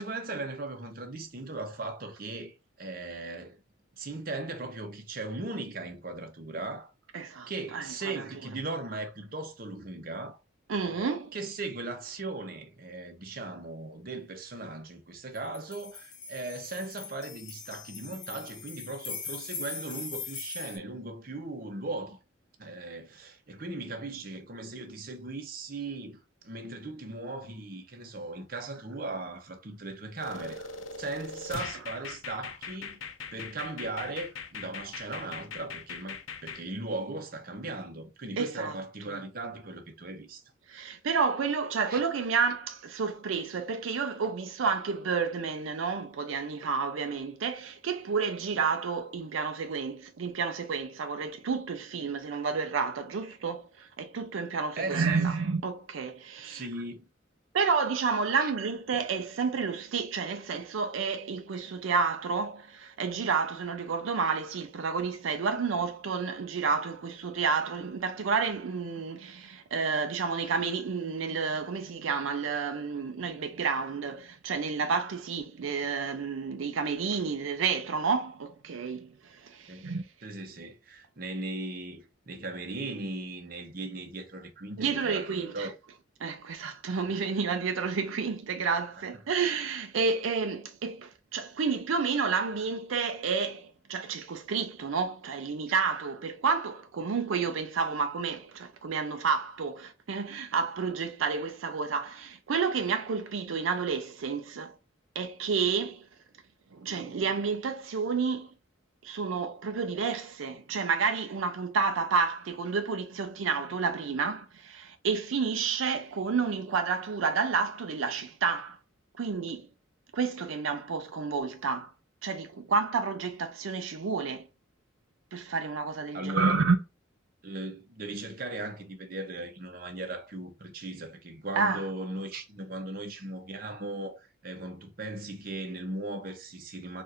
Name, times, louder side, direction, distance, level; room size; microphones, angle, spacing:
voice 1, 0.0-3.6 4.0-6.9 7.5-10.4 11.3-22.2 22.6-30.6 31.0-33.0 33.3-40.4 40.7-40.8 41.9-42.0 54.8-55.3 56.4-57.1 58.4-58.5 79.7-79.9 80.2-85.7 87.0-87.2 89.4-89.5 126.1-126.6 127.4-137.0, right 2 dB, 45° right, 0.7 m, -38 dB
voice 2, 7.1-8.2 10.7-11.3 38.4-38.8 39.1-39.2 40.7-56.7 57.5-80.0 84.8-85.7 86.2-104.8 105.2-106.1 106.7-108.5 109.0-118.8 119.2-119.7 120.1-121.9 122.2-124.4 125.3-126.8 131.6-131.9, right 5 dB, 80° right, 0.5 m, -30 dB
sound 1, 15.3-20.8, left 5 dB, 35° left, 0.7 m, -41 dB
sound 2, 30.2-36.6, left 5 dB, 80° left, 0.6 m, -41 dB
4.2 x 2.5 x 2.4 m
head